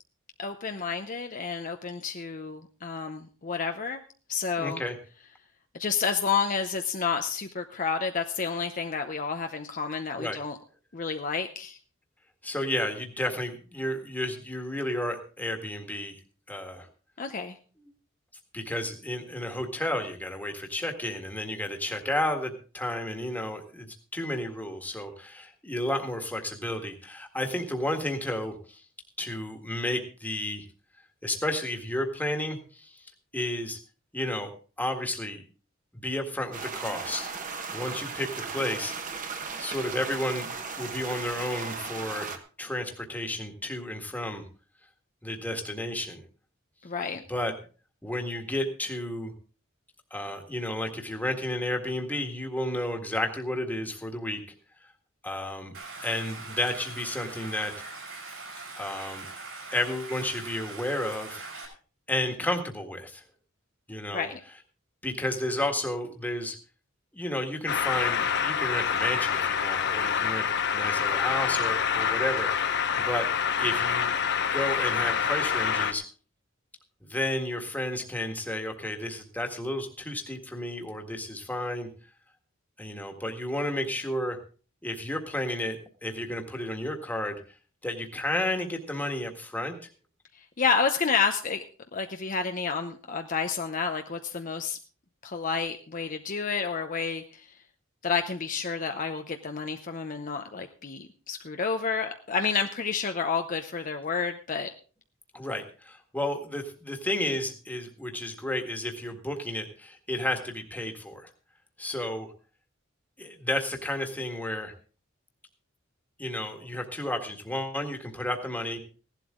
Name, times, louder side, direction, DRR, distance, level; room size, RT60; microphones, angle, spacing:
voice 1, 0.4-4.0 4.3-4.8 5.8-10.6 10.9-11.8 17.2-17.6 46.8-47.2 64.1-64.4 90.6-91.6 91.9-94.8 95.2-97.5 98.0-104.7, left 5 dB, 40° left, 6 dB, 0.7 m, -30 dB
voice 2, 4.6-5.0 10.2-10.4 12.4-16.2 16.5-16.9 17.8-17.9 18.5-28.8 29.2-30.7 31.2-33.8 34.1-34.5 34.8-35.4 35.9-37.3 37.7-39.0 39.6-44.5 45.2-46.2 47.3-47.5 48.0-49.3 50.1-54.4 55.2-55.7 56.0-57.7 58.8-59.3 59.7-61.4 62.1-63.2 63.9-64.3 65.0-66.6 67.1-70.4 70.7-73.3 73.6-74.2 74.5-76.0 77.0-81.9 82.8-84.4 84.8-87.4 87.8-89.8 105.3-111.3 111.8-112.3 113.2-114.7 116.2-118.8, left 1 dB, 10° left, 4 dB, 1.7 m, -32 dB
sound 1, 36.5-42.4, right 5 dB, 40° right, 1.5 m, -36 dB
Stream, 55.7-61.7, right 3 dB, 65° right, 5.6 m, -41 dB
sound 2, 67.7-75.9, left 7 dB, 55° left, 1.0 m, -27 dB
16.5 x 11.5 x 3.7 m, 0.38 s
head